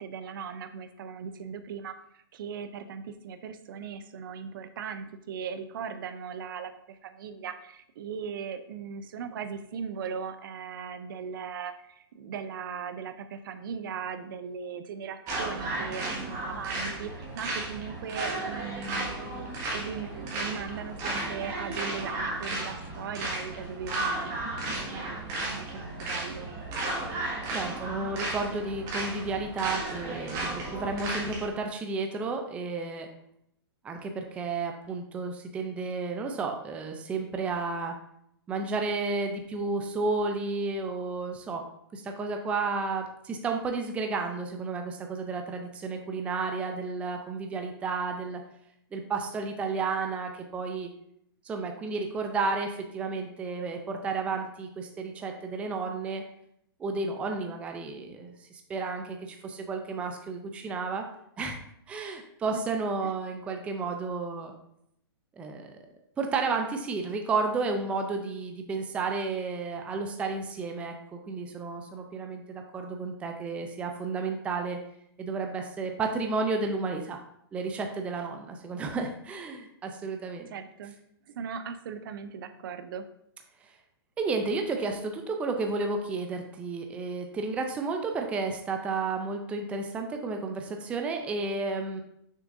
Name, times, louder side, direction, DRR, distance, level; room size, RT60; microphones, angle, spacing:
voice 1, 0.0-19.1 19.7-26.9 27.4-27.7 62.5-62.7 63.0-63.1 80.5-81.0 81.3-83.1, right 6 dB, 55° right, 11 dB, 0.5 m, -39 dB
sound 1, 15.3-31.5, right 2 dB, 25° right, 1.7 m, -34 dB
voice 2, 27.5-33.1 33.8-38.0 38.5-41.6 41.9-48.4 48.9-50.9 51.4-56.2 56.8-61.1 61.4-61.6 61.9-64.5 65.4-65.8 66.2-74.8 75.2-77.2 77.5-80.5 84.2-92.0, right 4 dB, 10° right, 4 dB, 0.4 m, -32 dB
6.4 x 6.2 x 2.6 m, 0.74 s
hypercardioid pair, 150°, 14 cm